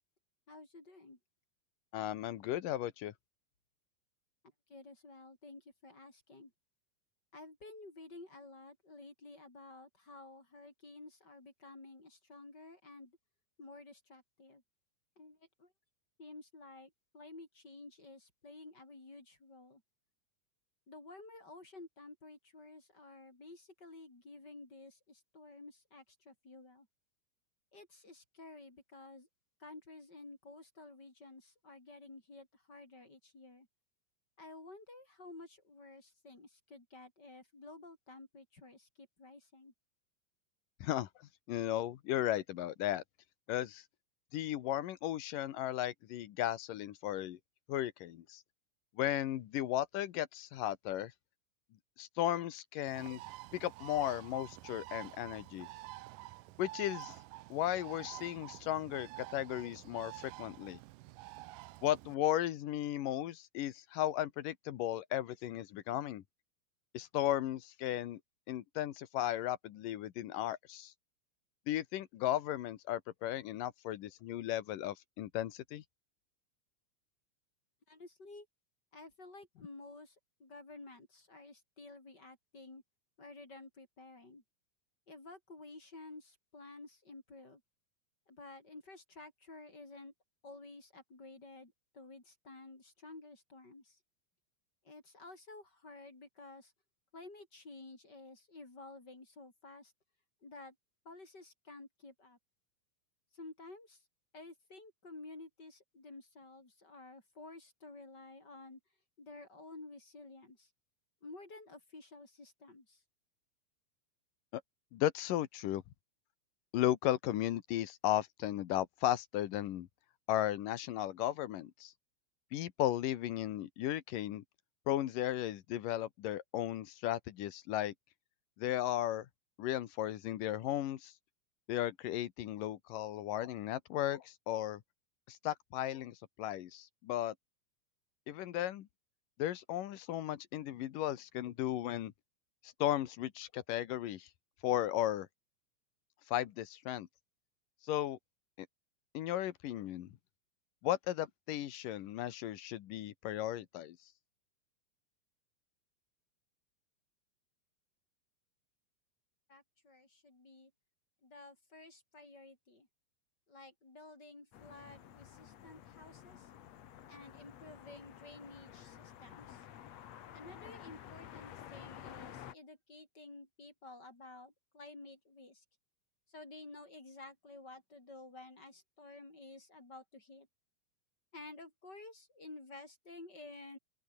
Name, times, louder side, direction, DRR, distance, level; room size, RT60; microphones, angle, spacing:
voice 1, 0.5-1.2 4.7-6.5 7.3-13.2 13.6-14.6 15.2-15.7 16.2-19.8 20.9-26.9 27.7-29.3 29.6-33.7 34.4-39.7 77.9-78.5 78.9-80.1 80.4-82.8 83.2-84.4 85.1-87.6 88.3-90.1 90.4-94.0 94.8-96.7 97.1-99.9 100.4-100.7 101.0-102.4 103.3-104.0 104.3-108.8 109.2-110.7 111.2-113.0 159.5-160.7 161.2-162.9 163.5-166.5 167.1-169.6 170.3-175.6 176.3-180.5 181.3-183.8, left 2 dB, 30° left, 5.1 m, -52 dB
voice 2, 1.9-3.1 40.8-41.1 41.5-43.0 43.5-43.8 44.3-47.4 47.7-48.4 49.0-51.1 52.0-53.2 53.5-55.7 56.6-57.2 57.5-60.8 61.8-66.2 66.9-68.2 68.5-70.9 71.7-75.8 114.5-114.6 114.9-115.8 116.7-119.9 120.3-121.9 122.5-124.4 124.9-127.9 128.6-129.3 129.6-131.1 131.7-134.8 135.3-137.3 138.3-138.9 139.4-142.1 142.6-144.3 144.6-145.3 146.3-147.1 147.8-148.2 148.6-148.7 149.1-150.2 150.8-154.0, left 13 dB, 80° left, 2.9 m, -35 dB
Bird, 52.9-62.1, right 18 dB, 85° right, 2.4 m, -49 dB
sound 1, 164.5-172.5, left 11 dB, 60° left, 2.2 m, -52 dB
open air
omnidirectional pair, 3.8 m